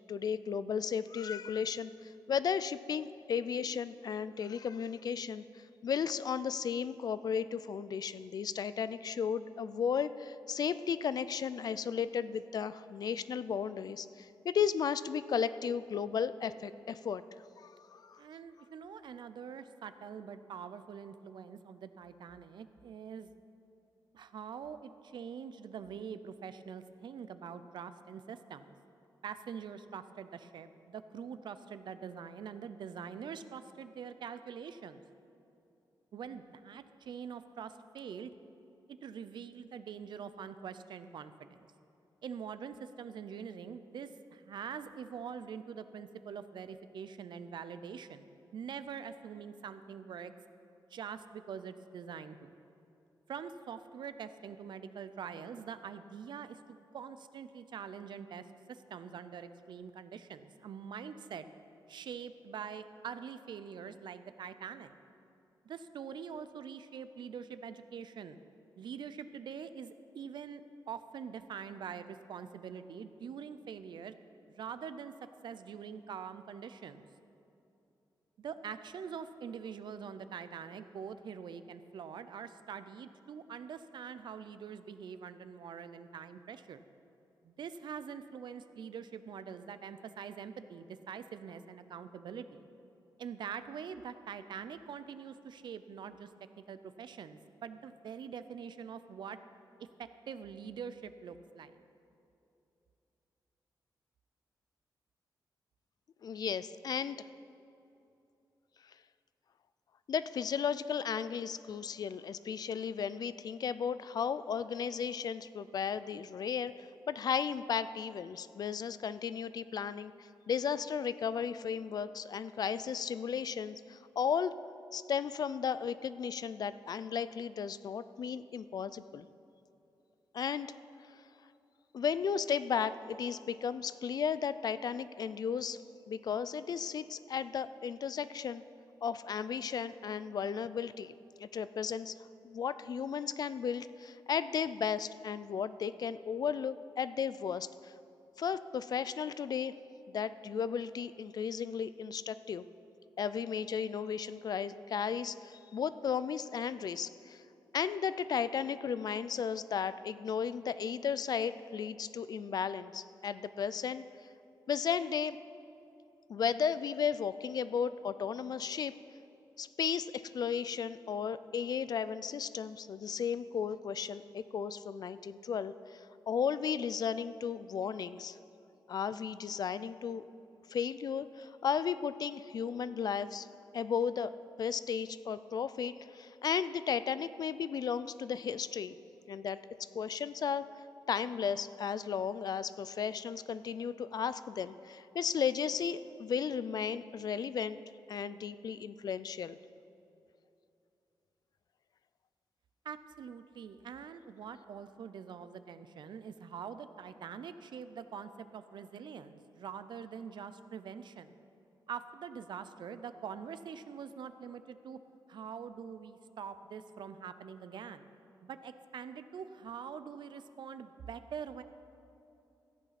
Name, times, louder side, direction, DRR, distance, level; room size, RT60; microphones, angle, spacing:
voice 1, 0.1-17.2 17.6-18.2 106.2-107.2 110.1-124.5 124.9-129.3 130.3-130.7 131.9-135.8 136.1-138.6 139.0-141.1 141.4-142.2 142.4-147.9 148.4-149.7 150.1-152.6 153.2-157.4 157.7-164.0 164.7-165.4 166.3-168.9 169.6-178.4 178.9-180.2 180.7-183.5 183.7-184.3 184.6-188.9 189.3-190.7 191.1-197.8 198.1-199.6, left 7 dB, 55° left, 15 dB, 0.4 m, -34 dB
voice 2, 18.2-23.3 24.1-28.8 29.2-35.0 36.1-38.3 38.9-41.7 42.2-50.3 50.9-52.5 53.3-61.5 61.9-64.9 65.6-68.4 68.8-70.6 70.9-74.1 74.5-75.1 75.4-77.1 78.4-86.8 87.4-92.7 93.2-96.3 96.7-99.4 100.0-101.8 202.8-211.3 211.9-215.0 215.3-218.1 218.4-221.6, right 7 dB, 75° right, 12 dB, 0.5 m, -44 dB
14.0 x 8.3 x 5.8 m, 2.8 s
wide cardioid pair, 110°, 8 cm